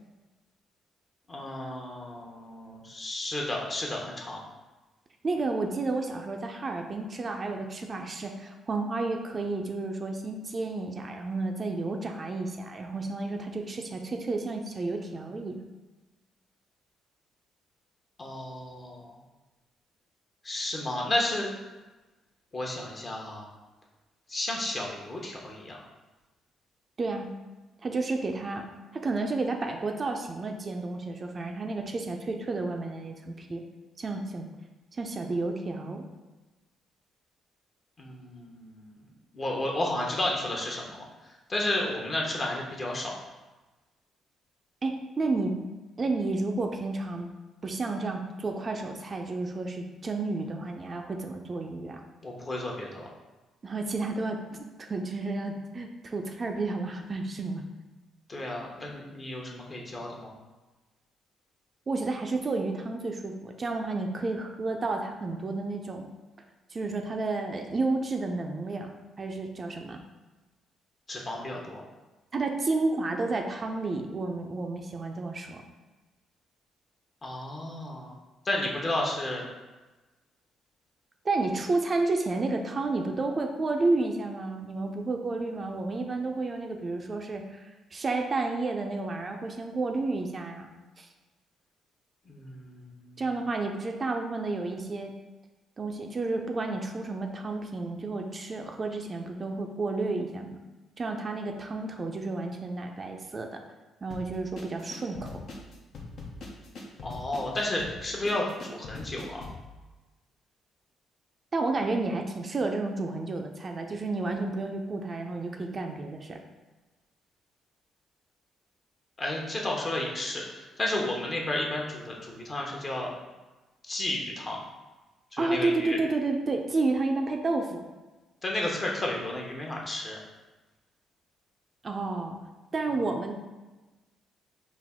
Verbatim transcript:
嗯，是的，是的，很长。那个我记得我小时候在哈尔滨吃到，还有个吃法是黄花鱼可以就是说先煎一下，然后呢再油炸一下，然后相当于说它就吃起来脆脆的，像小油条一样。哦，是吗？那是我想一下哈，像小油条一样。对啊，它就是给它，它可能是给它摆过造型了，煎东西的时候，反正它那个吃起来脆脆的，外面的那层皮像小像小的油条。嗯，我我我好像知道你说的是什么，但是我们那儿吃的还是比较少。哎，那你那你如果平常不像这样做快手菜，就是说是蒸鱼的话，你还会怎么做鱼啊？我不会做别的了。然后其他都要吐，就是要吐刺儿比较麻烦，是吗？对啊，嗯，你有什么可以教的吗？我觉得还是做鱼汤最舒服。这样的话，你可以喝到它很多的那种，就是说它的优质的能量，还是叫什么？脂肪比较多。它的精华都在汤里。我们我们喜欢这么说。哦，但你不知道是。但你出餐之前那个汤，你不都会过滤一下吗？你们不会过滤吗？我们一般都会用那个，比如说是筛蛋液的那个玩意儿，会先过滤一下呀。这样的话，你不是大部分的有一些东西，就是不管你出什么汤品，最后吃喝之前不都会过滤一下吗？这样它那个汤头就是完全奶白色的，然后就是说比较顺口。哦，但是是不是要煮很久啊？但我感觉你还挺适合这种煮很久的菜的，就是你完全不用去顾它，然后你就可以干别的事儿。哎，这倒说的也是，但是我们那边儿一般煮的煮鱼汤是叫鲫鱼汤，就是那哦，个对对对对对鱼，对对，鲫鱼汤一般配豆腐。但那个刺儿特别多，那鱼没法吃。哦，但是我们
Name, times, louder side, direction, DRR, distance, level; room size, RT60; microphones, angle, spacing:
voice 1, 1.3-4.4 18.2-19.2 20.4-21.5 22.5-23.5 24.3-25.8 38.0-39.0 39.3-41.0 41.5-43.2 52.2-53.1 58.3-60.3 71.1-71.8 77.2-78.1 78.4-79.5 92.3-93.2 107.0-109.5 119.2-123.1 123.9-124.6 125.3-126.0 128.4-130.2 132.9-133.0, left 1 dB, 40° left, -1 dB, 0.9 m, -32 dB
voice 2, 5.2-15.6 27.0-27.3 27.8-28.7 28.9-33.6 34.0-34.4 35.0-36.0 44.8-45.6 46.0-47.3 47.6-52.0 53.6-57.6 61.9-66.0 66.7-68.9 69.2-70.0 72.3-75.6 81.2-87.6 87.9-91.1 93.2-95.1 95.8-100.6 101.0-103.6 104.0-105.4 111.5-116.4 125.4-127.8 131.8-132.4 132.7-133.3, right 3 dB, 40° right, 3 dB, 0.4 m, -31 dB
sound 1, 104.1-109.6, left 3 dB, 60° left, 0.7 m, -42 dB
4.2 x 2.0 x 3.6 m, 1.2 s
hypercardioid pair, 45°, 0 cm